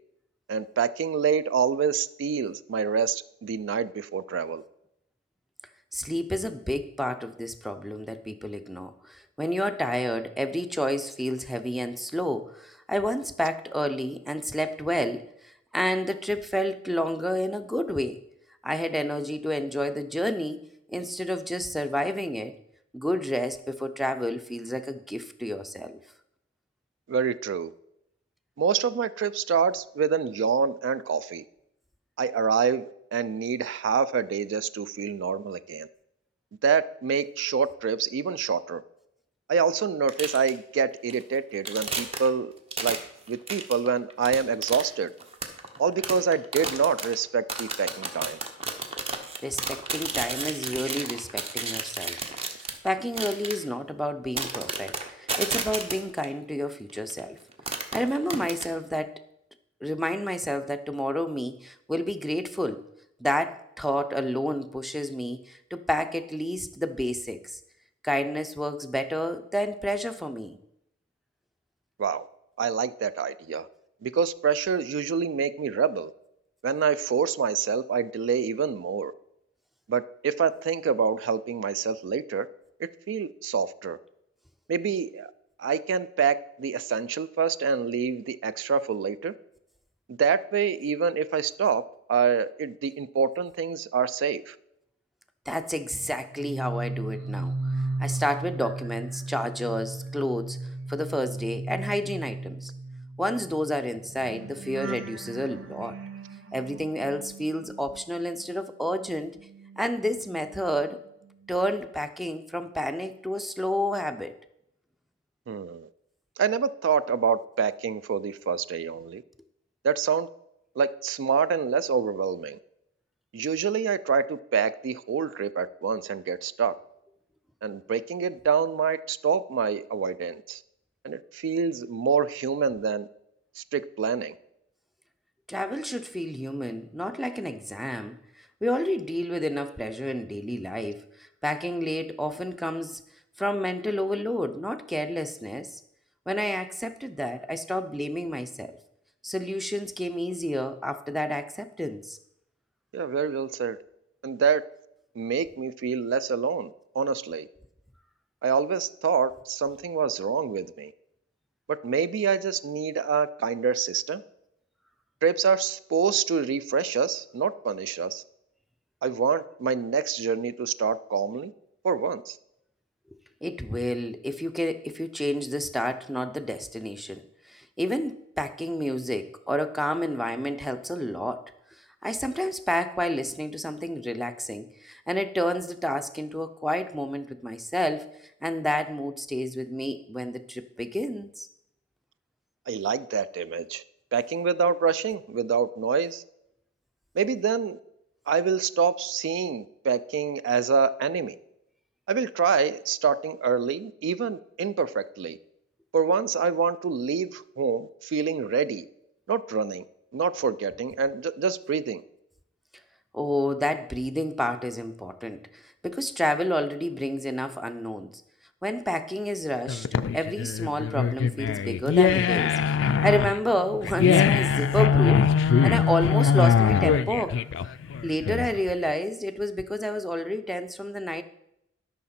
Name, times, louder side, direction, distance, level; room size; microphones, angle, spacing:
voice 1, 0.5-4.6 27.1-27.7 28.6-31.4 32.2-35.9 36.6-38.8 39.5-42.5 42.8-43.0 43.3-45.1 45.8-48.4 72.0-72.2 72.6-73.7 74.0-76.1 76.6-79.1 79.9-82.5 83.1-84.0 84.7-85.3 85.6-89.3 90.2-91.8 92.1-94.5 115.5-115.9 116.4-119.2 119.8-120.3 120.8-122.6 123.3-126.7 127.6-130.6 131.0-133.1 133.6-134.3 152.9-153.8 154.2-154.6 155.2-156.7 157.0-157.5 158.4-160.9 161.7-164.2 165.2-168.2 169.0-171.5 171.8-172.3 192.7-193.8 194.1-196.2 197.2-197.8 198.3-201.4 202.1-205.4 205.9-208.8 209.3-209.8 210.1-212.0, right 6 dB, 70° right, 0.3 m, -26 dB
voice 2, 5.9-18.2 18.6-20.6 20.9-22.5 22.9-26.0 49.4-52.3 52.6-57.4 57.9-59.1 59.8-62.8 63.2-67.6 68.0-70.6 95.5-97.5 98.0-100.6 100.9-102.7 103.2-106.0 106.5-109.4 109.8-111.0 111.5-114.3 135.5-143.0 143.4-145.8 146.3-148.8 149.2-152.2 173.4-181.5 182.0-188.1 188.4-191.5 213.1-218.2 218.6-219.9 220.1-227.4 228.0-231.2, equal, ahead, 0.4 m, -30 dB
sound 1, 40.1-40.6 40.9-41.3 41.7-42.3 42.7-43.0 43.3-44.9 45.2-47.1 47.5-53.6 54.4-56.3 56.9-57.2 57.5-58.6, right 3 dB, 30° right, 0.9 m, -32 dB
sound 2, 96.3-108.5 108.8-110.9 111.2-111.6, right 2 dB, 85° right, 0.9 m, -36 dB
sound 3, 219.7-228.7, left 6 dB, 70° left, 0.3 m, -22 dB
12.5 x 5.8 x 4.3 m
head